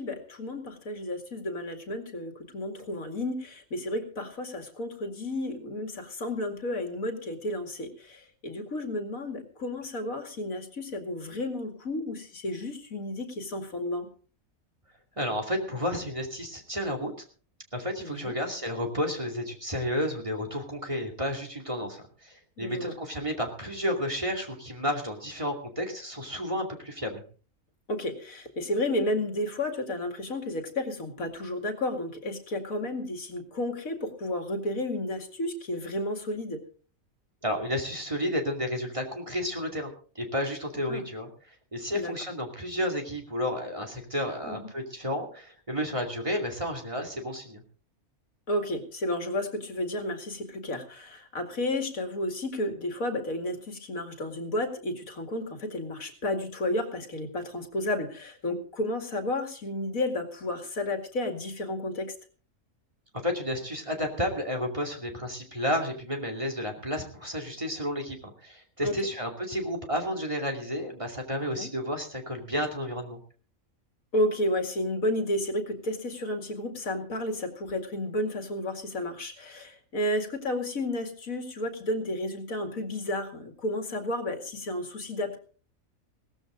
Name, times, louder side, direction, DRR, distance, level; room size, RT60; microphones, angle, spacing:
voice 1, 0.0-14.1 18.0-18.3 22.6-23.0 27.9-36.6 40.9-41.0 41.9-42.1 44.5-44.7 48.5-62.2 68.8-68.9 71.4-71.7 74.1-85.4, left 1 dB, 70° left, 5 dB, 2.6 m, -32 dB
voice 2, 15.2-17.1 17.7-27.2 37.4-39.9 40.2-41.3 41.7-47.6 63.2-73.2, equal, 20° right, 2 dB, 2.7 m, -31 dB
17.5 x 14.5 x 3.9 m, 0.40 s
omnidirectional pair, 1.5 m